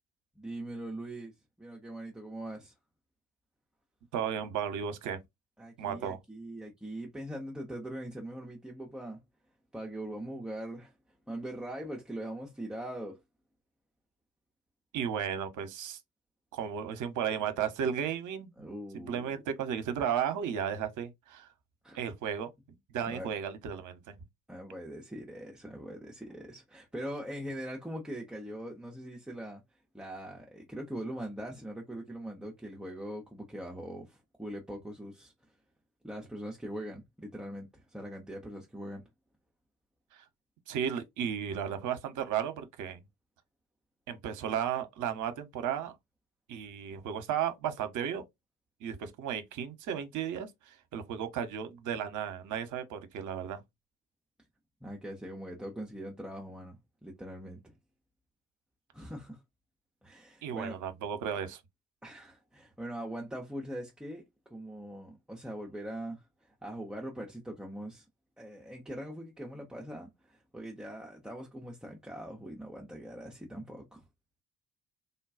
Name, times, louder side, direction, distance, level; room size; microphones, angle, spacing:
voice 1, 0.4-1.3 1.6-2.7 5.6-9.2 9.7-10.9 11.3-13.2 18.6-19.3 21.8-22.0 23.1-23.3 24.5-35.3 36.0-39.0 54.8-57.8 58.9-59.4 60.0-60.8 62.0-68.1 68.4-74.1, right 1 dB, ahead, 0.3 m, -42 dB
voice 2, 4.1-5.2 5.8-6.2 14.9-16.0 16.5-18.5 18.9-21.5 21.9-22.5 22.9-24.0 40.1-40.2 40.7-43.0 44.1-46.0 46.5-48.3 48.8-53.6 60.4-61.6, right 8 dB, 40° right, 0.7 m, -34 dB
3.4 x 2.2 x 2.3 m
figure-of-eight pair, 45°, 47 cm